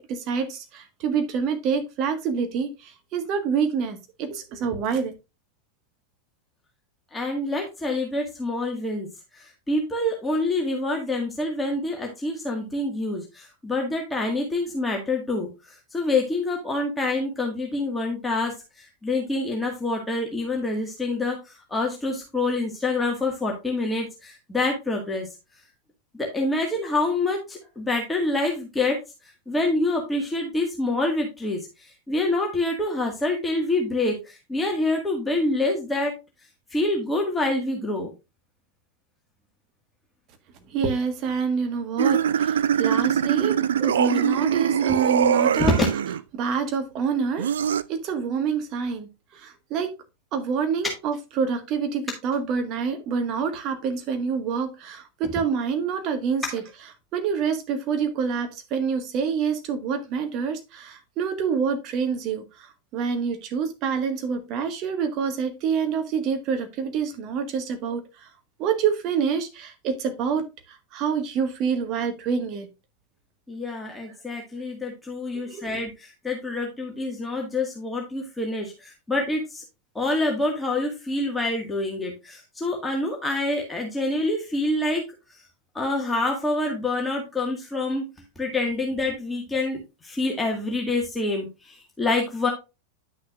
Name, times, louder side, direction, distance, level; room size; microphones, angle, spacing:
voice 1, 0.0-5.1 40.7-45.8 46.3-47.5 47.9-49.1 49.3-49.9 50.3-56.6 57.1-68.3 68.6-72.7 75.3-75.7, right 6 dB, 40° right, 1.6 m, -27 dB
voice 2, 7.1-9.1 9.3-25.3 26.1-36.1 36.7-38.1 44.2-44.3 45.6-45.9 73.5-79.6 80.0-85.1 85.7-88.1 88.4-92.5, left 2 dB, 10° left, 1.8 m, -26 dB
sound 1, 42.0-46.2 47.4-47.8, right 8 dB, 65° right, 0.4 m, -22 dB
10.5 x 6.4 x 2.5 m
figure-of-eight pair, 90°, 0 cm